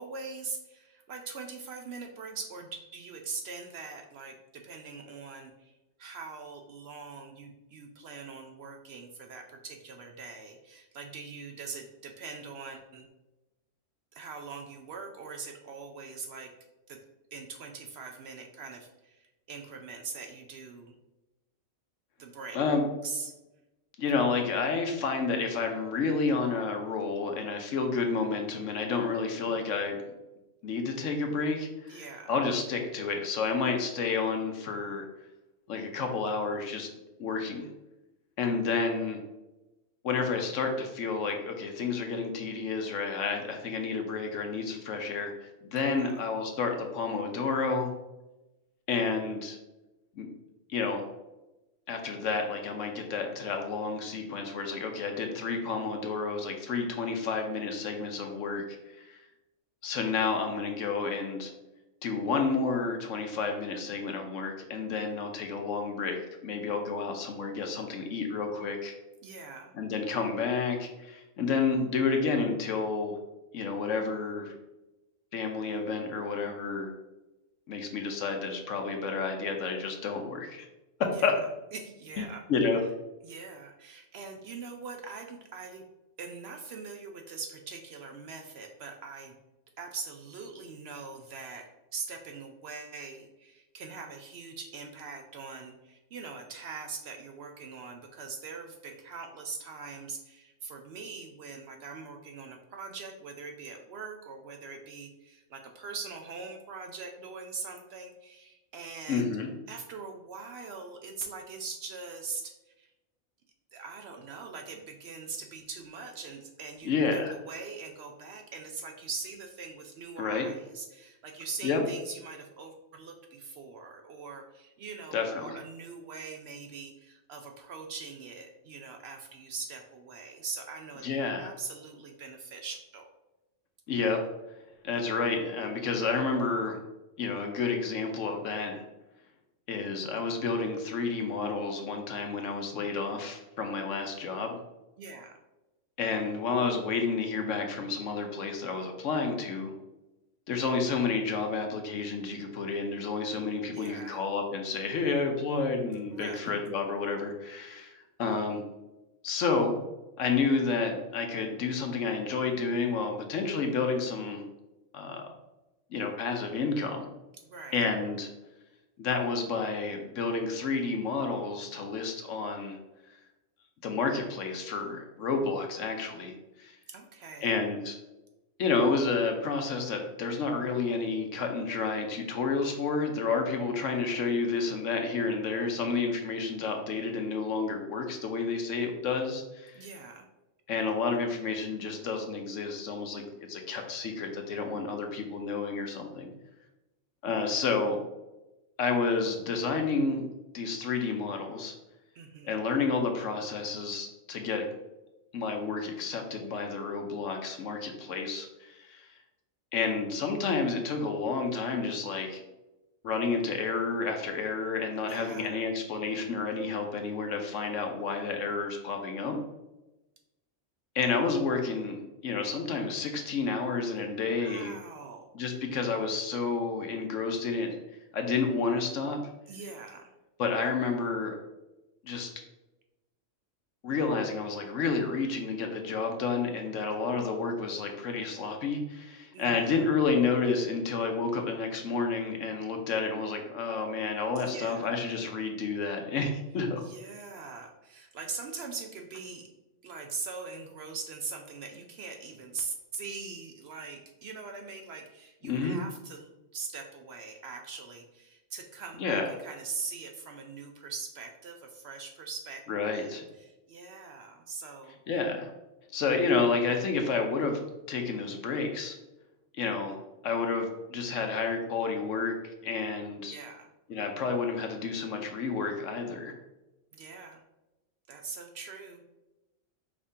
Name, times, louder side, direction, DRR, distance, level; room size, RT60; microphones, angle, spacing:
voice 1, 0.0-13.1 14.1-16.5 16.9-17.0 17.3-20.9 22.2-22.6 23.0-23.3 31.9-32.3 45.9-46.1 69.2-69.8 81.1-81.3 81.7-82.4 83.2-85.8 86.2-89.4 89.8-109.3 109.7-112.4 112.8-112.9 113.7-131.0 131.4-133.1 145.0-145.3 153.7-154.2 156.1-156.5 167.4-167.8 176.9-177.5 189.7-190.3 202.2-202.6 215.1-215.6 224.4-225.3 229.5-230.1 239.3-239.7 244.4-244.9 246.8-249.5 249.8-262.6 262.9-265.0 273.3-273.7 276.9-277.4 278.1-279.0, right 4 dB, 65° right, 3 dB, 0.7 m, -42 dB
voice 2, 22.5-22.9 24.0-30.0 30.6-35.1 35.7-36.9 37.2-37.7 38.4-39.2 40.0-47.9 48.9-49.6 50.1-50.3 50.7-51.1 51.9-58.6 59.0-59.2 59.8-61.5 62.0-68.9 69.7-73.2 73.5-74.5 75.3-76.9 77.7-80.7 81.2-81.3 82.2-82.8 109.1-109.5 116.8-117.3 120.2-120.5 121.6-121.8 125.1-125.6 131.0-131.5 133.9-134.2 134.8-136.8 137.2-138.8 139.7-144.6 146.0-149.7 150.5-158.6 159.2-159.8 160.2-164.4 164.9-165.3 165.9-167.1 167.7-168.3 169.0-172.8 173.8-176.8 177.4-178.0 178.6-189.9 190.7-196.3 197.2-198.0 198.8-200.3 200.5-201.7 202.4-204.7 205.3-209.1 209.7-212.4 213.0-219.4 220.9-224.8 225.3-227.7 228.1-229.2 230.4-231.3 232.0-232.3 233.8-246.8 255.4-255.8 259.0-259.3 262.7-263.2 265.1-265.5 265.9-267.6 267.9-269.0 269.5-273.4 273.9-276.3, left 4 dB, 75° left, 4 dB, 1.0 m, -30 dB
4.8 x 2.7 x 3.5 m, 1.0 s
omnidirectional pair, 1.3 m